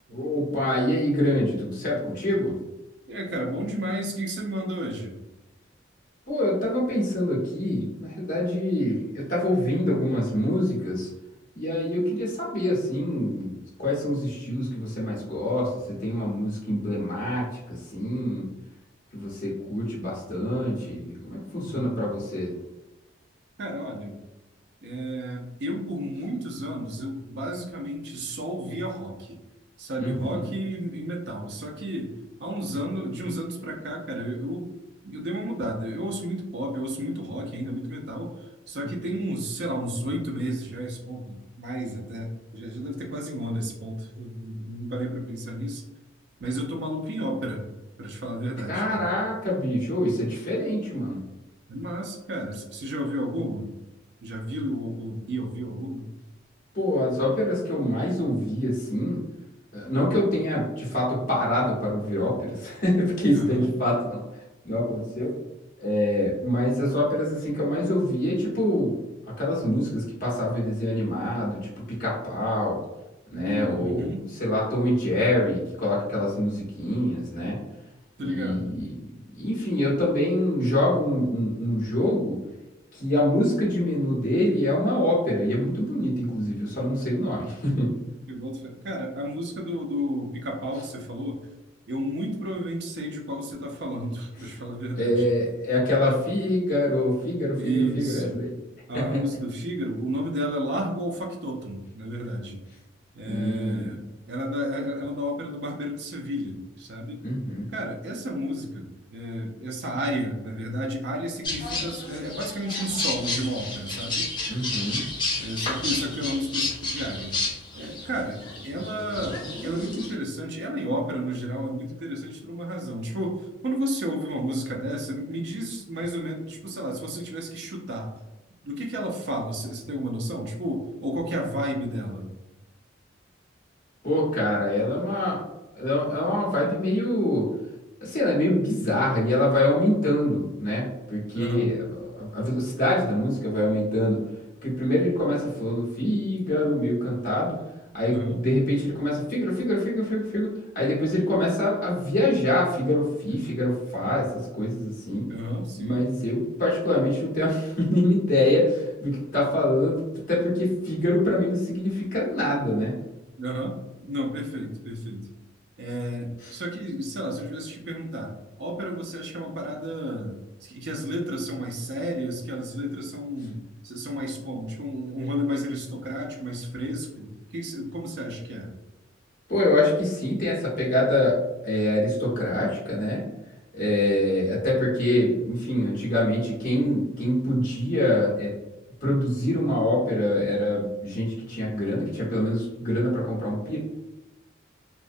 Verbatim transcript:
Opa, e aí, grande, tudo certo contigo? É, cara, bom demais. O que que você me manda hoje? Pô, eu tava pensando aqui, na realidade, eu tava ouvindo algumas músicas, e aí eu queria saber, assim, quais são os estilos que você mais gosta, você tem uma música emblemática, assim, que você curte bastante, como é que funciona pra você? Cara, olha, é, eu por muitos anos, eu basicamente só ouvia rock, sabe? Rock Uhum. e, e metal. Só que há uns anos, de uns anos pra cá, cara, eu, eu dei uma mudada. Eu ouço muito pop, eu ouço muito rock ainda, muito metal. Só que tem uns, sei lá, uns oito meses já, esse ponto, mais até. Já, já deve ter quase um ano esse ponto. Eu não parei pra pensar nisso. Mas eu tô maluco em ópera, pra te falar a verdade, cara. Caraca, bicho, ô, isso é diferente, mano. Mas, cara, você já ouviu alguma? Já viu ou e ouviu alguma? Pô, as óperas que eu mais ouvi, assim, não que eu tenha de fato parado para ouvir óperas, porque isso daí de Aham. fato não, não aconteceu, é, mas as óperas assim que eu mais ouvi é tipo aquelas músicas que passavam em desenho animado, tipo Pica-Pau, né, ou Uhum. sei lá, Tom e Jerry, que coloca aquelas musiquinhas, né, Tô ligado. e enfim, eu também jogo um, um- um jogo que a música de menu dele é uma ópera, e é muito bonita, inclusive, eu só não sei o nome. Eu boto fé. Cara, a música do, do Pica-Pau que você falou, eu muito provavelmente sei de qual você tá falando, pra te falar a verdade. É, é aquela Fígaro, Fígaro, Fígaro, Fígaro. Isso. essa daí. A, a música do Fígaro, o nome dela é Largo ou Factotum, na verdade. É, Hum, ela, é da, ela é da ópera do Barbeiro de Sevilha, sabe? uhum. Cara, essa música, é, essa área, na verdade, área significa, é, é basicamente um solo de uma ópera, sabe? Uhum. É, só que isso aqui é o nome específico de área. É, cara, ela, ela é muito interessante, ela e ópera no geral é muito interessante por uma razão. Tipo, quando você ouve uma música dessa, me diz mais ou menos, tipo, sei lá, se você tivesse que chutar, do que que ela fala, você, você tem alguma noção? Tipo, ou qual que é a vibe dela? Pô, cara, ela é uma, ela é uma vibe meio, assim, ela é meio bizarra e ela vai aumentando, né? Porque Aham. a a velocidade da música vai aumentando. Porque primeiro ele começa falando Fígaro, meio cantado, aí Aham. de repente ele começa Fígaro, Fígaro, Fígaro, Fígaro, Fígaro, aí depois ele começa a, a viajar, Fígaro, Fi, Fígaro, Fá, essas coisas assim. Aham, sim. Mas eu particularmente não tenho a mínima ideia do que tá falando, até porque Fígaro pra mim não significa nada, né? Aham. Não, perfeito, perfeito. É, só que, sei lá, se eu tivesse te perguntar, ópera você acha que é uma parada que, que as letras são mais sérias, que as letras são, são mais como? Tipo, um, um rolê mais aristocrático, mais fresco? Que que você- como você acha que é? Pô, eu acho que sim, tem essa pegada é, aristocrática, né? É, até porque, enfim, antigamente quem, quem podia é, produzir uma ópera era gente que tinha grana, que tinha pelo menos grana para comprar um piano.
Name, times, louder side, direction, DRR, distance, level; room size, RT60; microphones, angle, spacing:
voice 1, 0.1-2.5 6.3-11.1 11.5-13.5 13.8-18.4 19.1-22.5 30.0-30.4 48.7-51.2 56.7-59.2 59.7-64.2 64.6-65.3 65.8-69.0 69.4-71.6 71.9-72.8 73.3-74.1 74.4-77.6 78.2-79.1 79.3-82.3 82.9-87.9 95.0-98.5 98.9-99.2 103.2-103.9 107.2-107.7 114.5-115.0 134.0-135.4 135.7-137.5 138.0-141.9 142.2-144.2 144.6-147.6 147.9-155.3 155.7-160.0 160.3-162.9 166.4-166.5 179.5-183.2 183.7-188.5 189.0-193.8, left 1 dB, 45° left, -7 dB, 0.8 m, -25 dB
voice 2, 3.1-5.1 21.6-22.1 23.6-24.2 24.8-29.4 29.8-32.1 32.4-34.7 35.0-45.8 46.4-47.6 48.0-49.1 51.7-53.7 54.2-56.1 63.3-63.7 73.3-74.2 78.2-78.7 88.3-91.5 91.9-95.3 96.0-96.2 97.6-98.4 98.9-102.6 103.1-107.2 107.7-114.3 115.4-117.4 117.7-128.1 128.6-132.3 141.3-141.7 148.1-148.4 155.3-156.0 163.4-165.3 165.8-173.6 173.8-178.7, equal, 60° right, 0 dB, 0.4 m, -32 dB
sound 1, 111.4-120.1, left 2 dB, 25° left, 0.4 m, -31 dB
2.4 x 2.0 x 2.5 m, 1.0 s
head